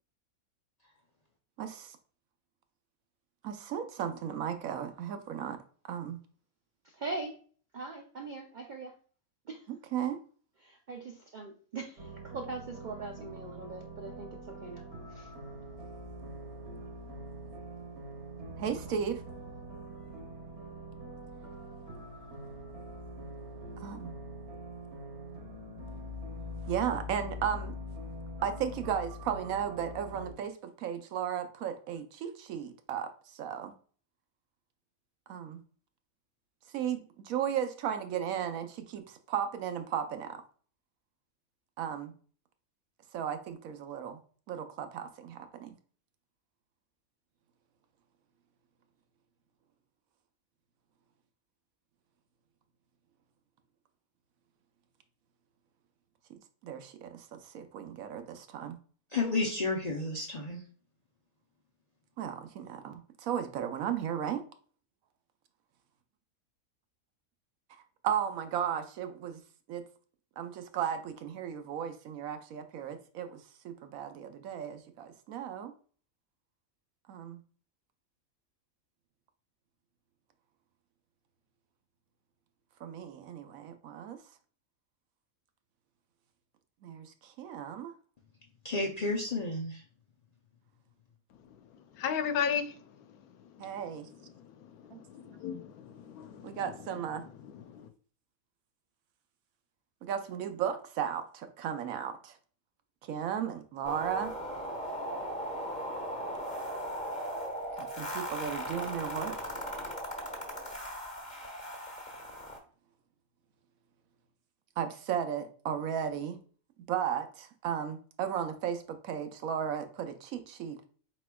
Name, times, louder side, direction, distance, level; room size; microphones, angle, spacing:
voice 1, 1.6-2.0 3.4-5.6 5.9-6.2 9.9-10.2 18.6-19.2 23.8-24.1 26.7-27.7 28.4-33.7 35.3-35.6 36.7-40.4 41.8-42.1 43.1-44.2 44.5-45.7 56.3-58.8 62.2-64.5 68.0-69.4 69.7-69.8 70.4-75.7 77.1-77.4 82.8-84.2 86.8-87.9 93.6-94.1 96.4-97.2 100.0-102.4 103.0-104.3 107.8-109.5 114.8-116.4 116.9-120.9, right 8 dB, 75° right, 1.0 m, -35 dB
voice 2, 6.8-7.3 7.7-8.9 9.5-9.7 10.6-14.8 15.1-15.3, right 3 dB, 90° right, 0.4 m, -41 dB
sound 1, 12.0-30.3, equal, 50° right, 1.1 m, -44 dB
voice 3, 59.1-60.6 88.6-89.8, left 3 dB, 50° left, 0.4 m, -31 dB
voice 4, 91.9-92.8 94.4-94.5 95.3-96.6 97.4-97.9, left 7 dB, 85° left, 1.1 m, -34 dB
sound 2, 103.9-112.6, equal, 5° left, 1.0 m, -38 dB
4.6 x 4.2 x 2.2 m
omnidirectional pair, 1.5 m